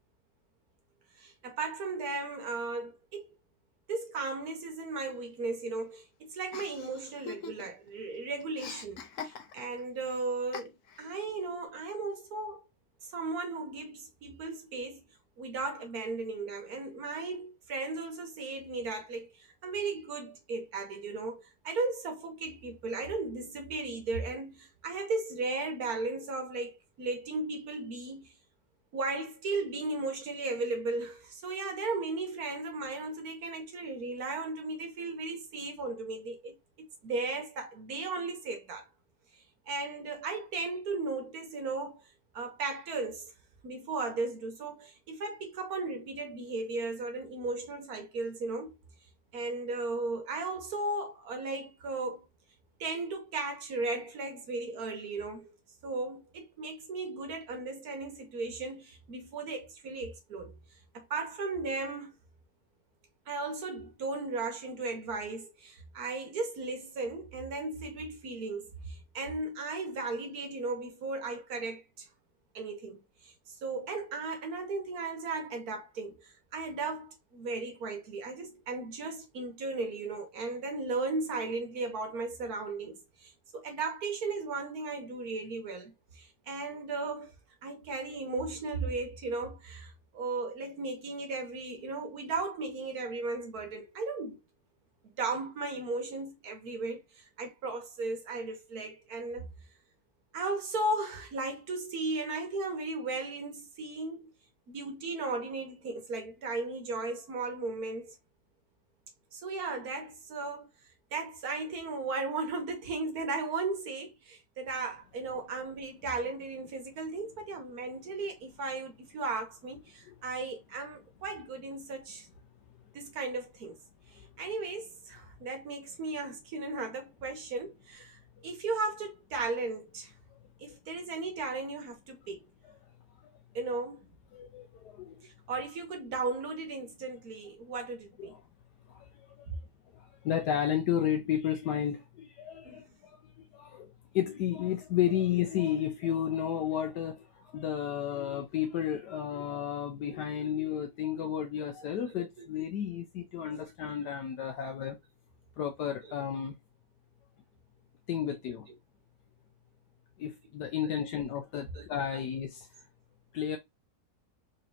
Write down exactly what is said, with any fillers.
Apart from them, uh, it this calmness isn't my weakness. You know, it's like my emotional regular re- regulation, and uh, I, you know, I'm also someone who gives people space without abandoning them. And my friends also say to me that like I'm very good at at it. You know, I don't suffocate people. I don't disappear either, and I have this rare balance of like letting people be while still being emotionally available. So yeah, there are many friends of mine also. They can actually rely onto me. They feel very safe onto me. They, it, it's their si- they only said that, and uh, I tend to notice, you know, uh, patterns before others do. So if I pick up on repeated behaviors or an emotional cycles, you know, and uh, I also uh, like uh, tend to catch red flags very early, you know, so it makes me good at understanding situation before they actually explode. Apart from them, I also don't rush into advice. I just listen and then sit with feelings, and I validate, you know, before I correct anything. So, and I, another thing I'll say, I'm adapting. I adapt very quietly. I just adjust internally, you know, and then learn silently about my surroundings. So, adaptation is one thing I do really well, and uh, I carry emotional weight, you know, or like making it every, you know, without making it everyone's burden. I don't dump my emotions everywhere. I process, I reflect, and I also like to see, and I think I'm very well in seeing beauty in ordinary things like tiny joys, small moments. So yeah, that's uh, that's I think one one of the things that I won't say that I, you know, I'm very talented in physical things, but yeah, mentally, if I would, if you ask me, I am quite good in such this kind of things. Anyways, that makes me ask you another question. If you have to talent, if there is any talent you have to pick, you know, or if you could download it instantly, what would it be? The talent to read people's mind. It's e- it's very easy if you know what uh, the people uh, behind you think about yourself. It's very easy to understand and uh, have a proper um, thing with you. If the intention of the guy is clear,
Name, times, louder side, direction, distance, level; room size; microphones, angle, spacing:
voice 1, 1.2-3.3 3.9-12.6 13.1-15.0 15.4-28.3 28.9-36.6 37.0-38.9 39.3-42.0 42.3-43.3 43.6-48.7 49.3-52.3 52.8-55.6 55.8-60.5 60.9-62.1 63.3-72.1 72.5-87.3 87.6-94.4 95.0-99.5 100.3-104.3 104.7-108.1 109.3-110.7 111.1-122.3 122.9-123.8 124.1-130.1 130.6-132.4 133.5-134.1 135.2-138.3 142.6-142.9 152.1-152.5 156.0-156.1 160.8-160.9 161.7-161.8 162.1-162.2, right 3 dB, 65° right, 1.5 m, -36 dB
Chuckle chortle, 6.5-7.9 8.1-9.8 10.5-11.1, left 5 dB, 60° left, 1.1 m, -43 dB
voice 2, 134.3-135.2 138.9-139.1 139.4-139.5 139.9-142.9 143.4-155.0 155.6-156.6 158.1-158.7 160.2-162.7 163.3-163.6, left 10 dB, 80° left, 1.2 m, -32 dB
4.1 x 3.1 x 2.7 m
omnidirectional pair, 1.8 m